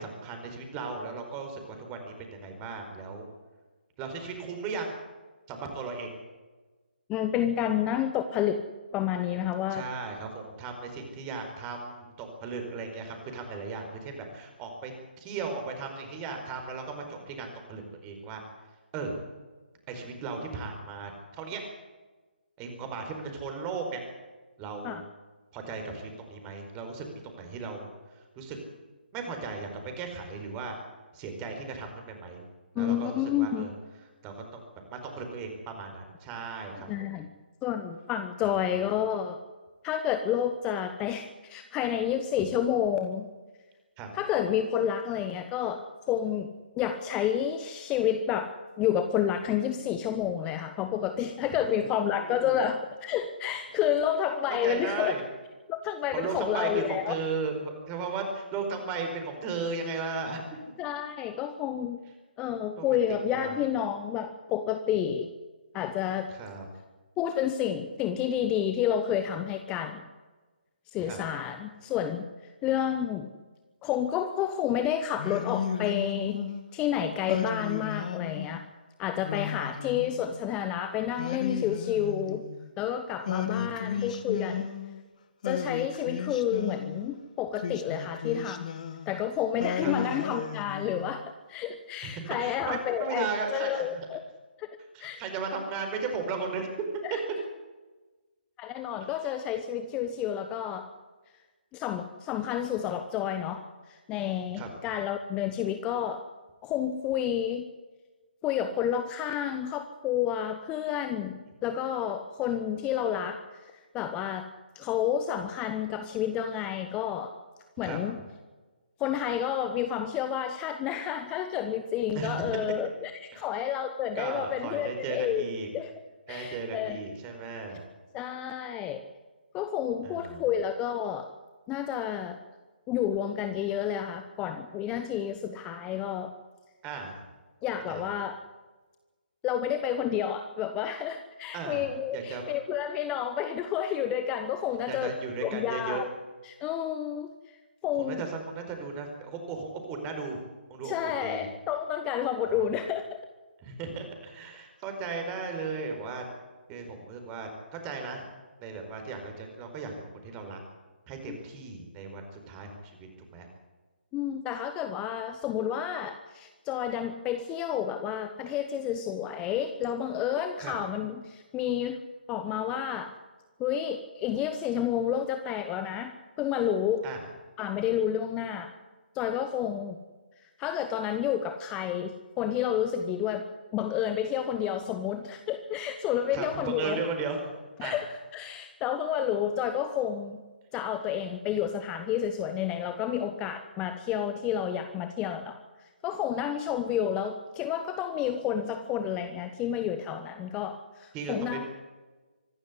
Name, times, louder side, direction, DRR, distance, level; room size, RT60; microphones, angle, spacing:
voice 1, 0.0-3.3 4.0-4.9 5.5-6.2 9.7-14.9 15.2-18.4 18.9-19.2 19.9-21.1 21.4-21.6 22.6-24.0 24.6-25.0 25.5-27.9 28.4-28.6 29.1-29.7 30.0-30.7 31.1-32.4 32.7-33.7 34.2-34.6 34.9-37.1 38.4-38.6 44.0-44.1 51.4-51.7 52.1-52.5 54.6-55.2 56.1-60.4 62.8-62.9 63.3-63.5 66.4-66.6 71.0-71.2 83.5-84.1 89.8-89.9 92.0-94.1 94.9-96.7 96.9-97.0 104.5-104.7 117.8-118.0 122.1-122.6 123.3-123.5 124.1-125.7 126.3-127.8 130.0-130.5 136.8-137.2 137.9-138.0 141.5-141.8 142.1-142.4 144.9-146.0 148.0-150.4 150.7-151.5 152.5-152.7 153.6-156.2 156.7-158.2 158.6-160.6 161.1-163.5 170.6-170.7 177.0-177.2 186.3-187.4 187.8-188.0 201.1-201.7, right 4 dB, 20° right, 5 dB, 4.7 m, -36 dB
voice 2, 7.1-8.6 8.9-9.8 24.8-25.0 32.8-33.7 36.9-37.3 37.6-39.4 39.8-43.3 44.1-46.5 46.8-55.1 55.7-57.2 60.8-62.0 62.4-65.3 65.7-66.3 67.2-70.0 70.9-72.3 72.6-73.3 73.8-76.4 76.7-78.6 79.0-82.4 82.8-84.7 85.4-88.7 89.1-91.2 91.5-94.2 94.6-95.2 97.0-97.2 98.6-100.9 101.7-106.2 106.6-107.7 108.4-114.5 114.7-117.3 117.8-118.2 119.0-125.4 125.7-125.9 126.3-127.0 128.1-129.0 129.5-131.3 131.7-132.4 132.9-136.3 137.6-138.4 139.4-145.1 145.4-146.1 146.4-147.6 147.8-148.2 150.8-153.2 161.3-161.4 164.1-172.0 172.3-173.1 173.6-177.1 177.6-178.7 179.1-180.0 180.4-187.0 187.8-190.4 190.7-195.6 196.0-201.6, left 10 dB, 15° left, 8 dB, 1.1 m, -30 dB
Singing, 75.2-76.6 77.3-78.6 79.2-80.5 81.2-82.7 83.3-85.0 85.4-87.1 87.6-89.2 89.6-91.2, left 8 dB, 45° left, 2.0 m, -34 dB
25.0 x 12.0 x 9.8 m, 1.3 s
figure-of-eight pair, 145°, 6 cm